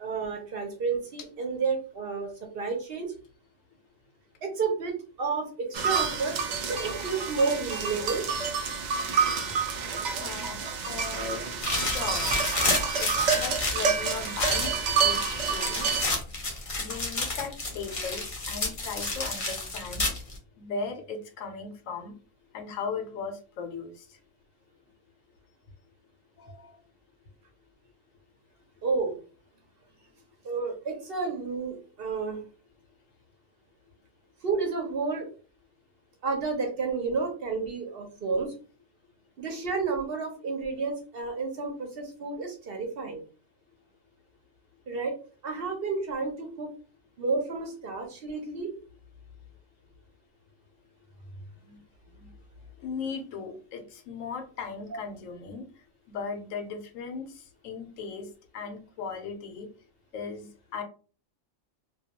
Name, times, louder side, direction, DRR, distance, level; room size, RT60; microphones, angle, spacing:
voice 1, 0.0-3.1 4.4-6.4 6.7-8.2 28.8-29.2 30.4-32.4 34.4-35.3 36.2-38.5 39.4-43.2 44.9-45.2 45.4-46.7 47.2-48.7, right 4 dB, 55° right, 2 dB, 0.7 m, -31 dB
sound 1, 5.7-16.1, right 5 dB, 85° right, 0.4 m, -28 dB
voice 2, 10.2-11.4 11.7-12.3 13.0-14.7 15.0-15.2 15.5-15.9 16.8-20.1 20.6-22.1 22.5-24.2 26.4-26.8 30.5-30.7 51.6-51.8 52.1-52.3 52.8-59.7 60.1-60.8, left 5 dB, 90° left, 5 dB, 1.0 m, -37 dB
sound 2, 11.6-20.4, left 2 dB, 40° left, 0.5 m, -31 dB
2.3 x 2.2 x 2.8 m, 0.37 s
omnidirectional pair, 1.3 m